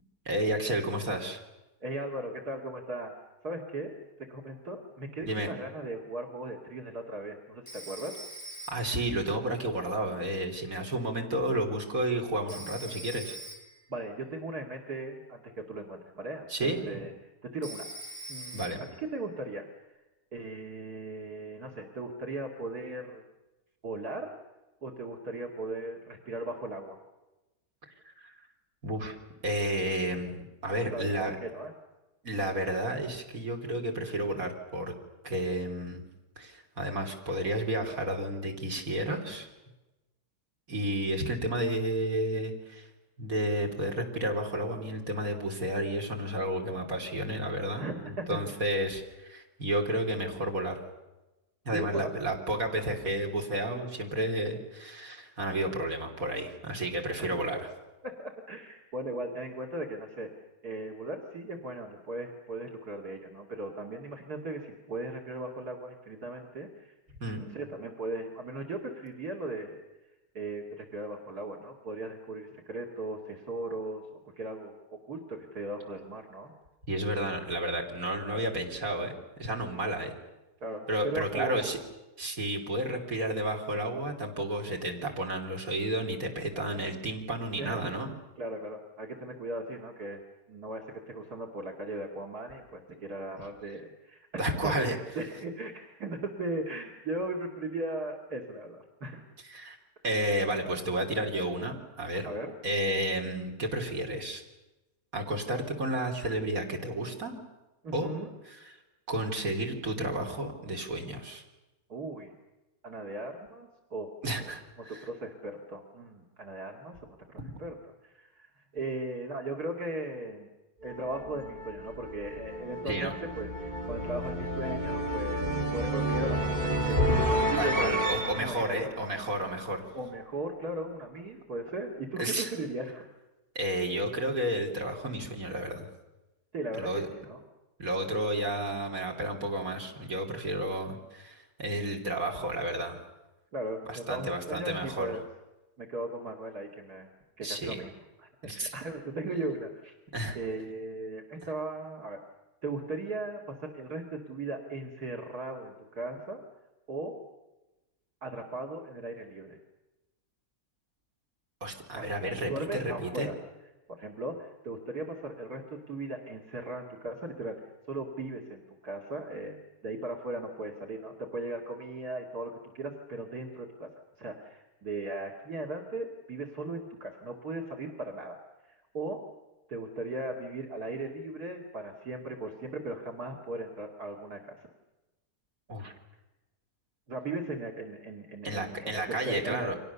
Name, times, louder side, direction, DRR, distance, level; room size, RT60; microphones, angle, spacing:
voice 1, 0.3-1.4 5.2-5.5 8.7-13.4 16.5-17.0 18.5-18.8 28.2-28.3 28.8-29.2 29.4-31.4 32.2-34.9 35.2-36.0 36.4-39.5 40.7-42.9 43.2-50.8 51.7-57.7 67.2-67.4 76.9-80.1 80.9-81.8 82.2-88.1 94.4-95.0 99.5-99.8 100.0-102.3 102.6-104.4 105.1-107.3 107.9-108.1 108.5-108.6 109.1-111.4 114.2-115.0 117.4-117.5 122.9-123.1 126.9-127.0 127.6-129.8 132.2-132.5 133.6-135.9 136.7-137.1 137.8-143.0 143.9-145.2 147.4-147.8 148.4-148.7 150.1-150.4 161.6-163.3 185.7-185.9 188.4-189.7, right 1 dB, 65° right, 1 dB, 3.8 m, -31 dB
voice 2, 1.8-3.1 3.4-8.2 13.9-17.1 17.4-17.9 18.3-18.7 19.1-20.0 20.3-23.2 23.8-24.3 24.8-27.0 30.8-31.1 31.4-31.7 47.8-48.4 51.7-52.1 57.2-57.4 58.0-60.3 60.6-66.9 67.4-69.8 70.3-74.7 75.1-76.5 80.6-81.7 87.6-87.8 88.4-90.2 90.5-99.2 102.2-102.6 107.8-108.3 111.9-112.3 112.8-117.0 117.3-120.5 120.8-127.9 128.4-128.9 129.9-133.1 136.5-137.4 143.5-145.2 145.8-147.1 147.4-149.9 150.3-152.2 152.6-156.4 156.9-157.2 158.2-159.6 161.9-162.1 162.5-163.3 163.9-167.6 167.9-173.9 174.2-178.4 178.7-179.2 179.7-184.6 187.1-189.7, right 2 dB, 80° right, 0 dB, 2.8 m, -38 dB
Telephone, 7.7-9.1 12.5-13.9 17.6-19.0, right 1 dB, 15° left, 4.7 m, -43 dB
sound 1, 120.8-129.9, equal, 30° right, 2.6 m, -31 dB
30.0 x 24.0 x 6.9 m, 1.0 s
omnidirectional pair, 1.6 m